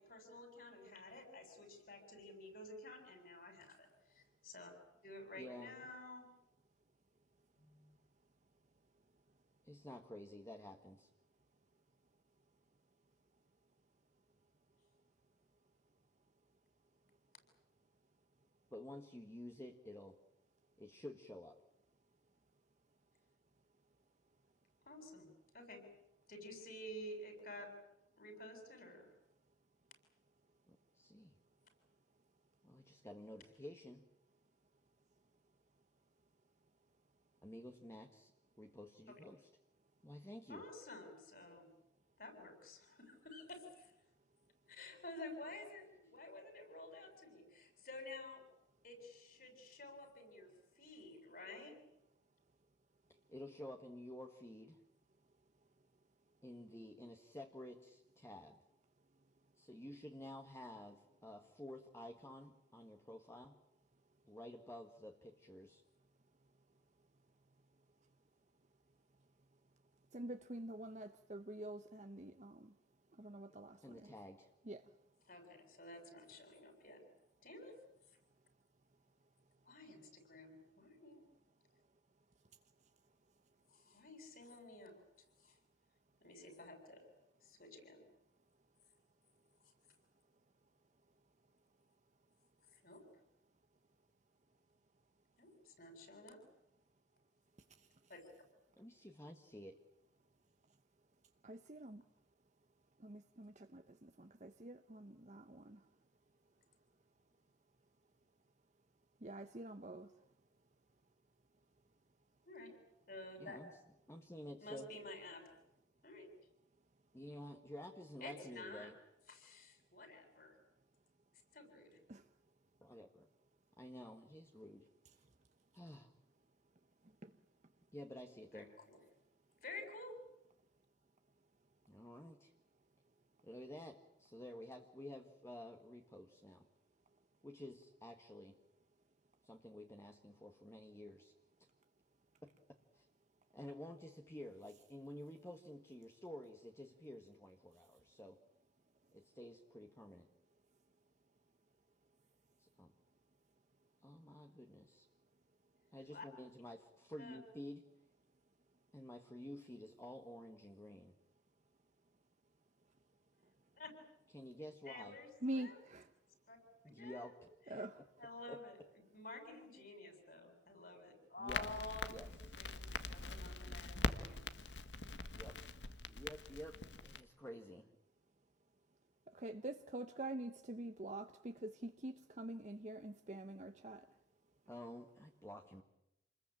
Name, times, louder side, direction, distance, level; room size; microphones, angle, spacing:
voice 1, 0.0-4.7 5.0-6.3 7.7-7.9 24.9-25.3 25.5-25.8 26.3-27.7 28.2-29.1 39.1-39.2 40.5-41.7 42.2-43.9 44.7-48.4 48.8-50.5 50.8-51.8 75.3-77.1 77.4-77.8 79.6-81.3 83.7-85.0 85.4-85.5 86.2-87.0 87.4-88.0 92.8-93.0 95.4-96.4 98.1-98.4 112.4-112.7 113.1-113.6 114.6-115.5 116.0-116.3 118.2-118.9 119.3-120.6 121.5-122.0 128.5-129.0 129.6-130.2 156.1-156.3 157.2-157.4 163.8-163.9 164.8-165.8 166.5-166.6 167.0-167.3 168.2-168.8 169.1-174.4, left 2 dB, 50° left, 7.5 m, -52 dB
voice 2, 5.4-5.7 9.6-11.1 18.7-20.2 20.8-21.6 30.7-31.3 32.6-34.0 37.4-38.3 38.6-39.5 40.0-40.7 53.3-54.8 56.4-58.6 59.6-63.6 64.3-65.8 73.5-74.5 98.8-99.8 113.4-113.7 114.1-114.9 117.1-118.9 122.8-123.3 123.8-124.9 125.7-126.1 127.9-128.7 131.9-132.5 133.4-136.7 137.4-138.6 139.4-141.3 142.4-142.5 142.9-143.1 143.5-148.4 149.1-150.3 152.6-152.9 154.0-155.1 155.9-157.9 158.9-161.2 164.3-165.2 166.8-167.8 168.5-168.6 171.4-171.7 172.1-172.6 175.3-175.6 176.1-177.9 184.7-185.8, left 1 dB, 15° left, 1.6 m, -52 dB
voice 3, 70.1-72.7 73.2-74.1 74.7-74.9 97.7-97.9 101.4-102.0 103.0-105.9 109.2-110.1 122.1-122.3 127.2-127.4 165.4-166.1 167.7-168.0 179.3-184.1, right 1 dB, 40° right, 0.9 m, -46 dB
Crackle, 171.5-177.2, left 3 dB, 85° left, 1.7 m, -43 dB
29.0 x 21.0 x 9.0 m
head